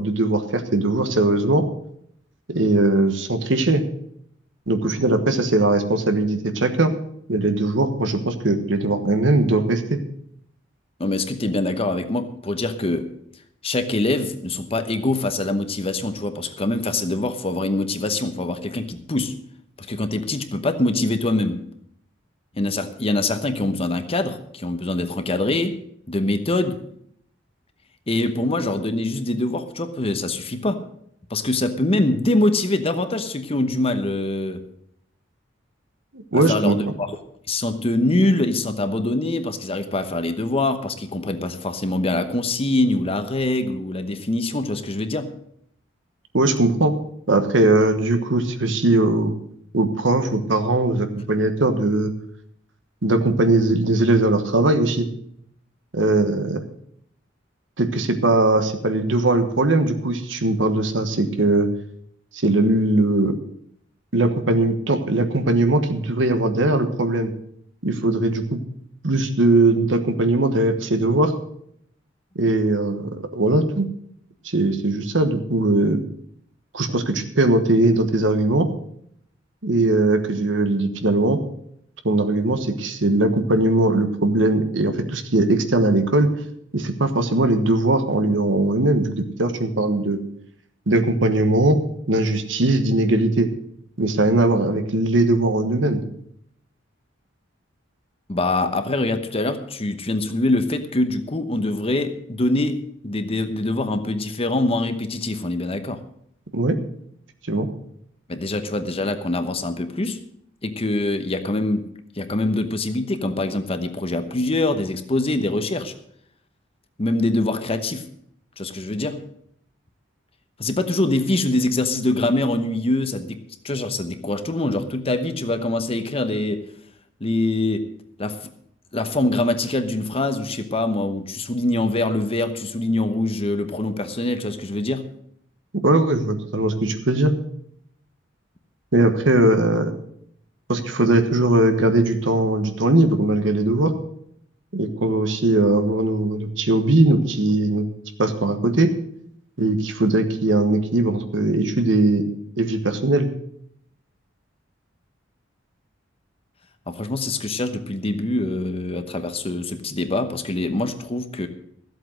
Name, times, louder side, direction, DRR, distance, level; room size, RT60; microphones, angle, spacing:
voice 1, 0.0-1.6 2.5-3.8 4.7-6.9 7.3-10.0 36.1-36.8 46.3-46.9 47.3-49.3 49.7-52.1 53.0-55.1 55.9-56.6 57.8-61.7 62.3-63.4 64.1-67.3 67.8-68.6 69.0-71.3 72.3-73.9 74.4-76.0 76.7-78.7 79.6-81.4 82.0-86.3 86.7-90.2 90.9-91.8 92.1-93.5 94.0-96.0 106.5-106.8 107.5-107.7 135.8-137.3 138.9-139.9 140.7-143.9 144.7-147.9 148.2-148.9 149.6-152.2 152.6-153.3, right 2 dB, 70° right, 8 dB, 1.3 m, -20 dB
voice 2, 11.0-13.1 13.6-19.3 19.8-21.6 22.6-25.8 26.1-26.8 28.1-30.8 31.3-34.6 36.5-37.2 37.5-45.3 98.3-106.0 108.3-110.2 110.6-111.9 112.2-115.9 117.0-118.0 118.6-119.2 120.6-123.4 123.6-126.6 127.2-127.9 128.2-128.5 128.9-135.1 156.9-161.5, left 2 dB, 30° left, 9 dB, 1.0 m, -24 dB
14.0 x 8.0 x 6.4 m, 0.68 s
head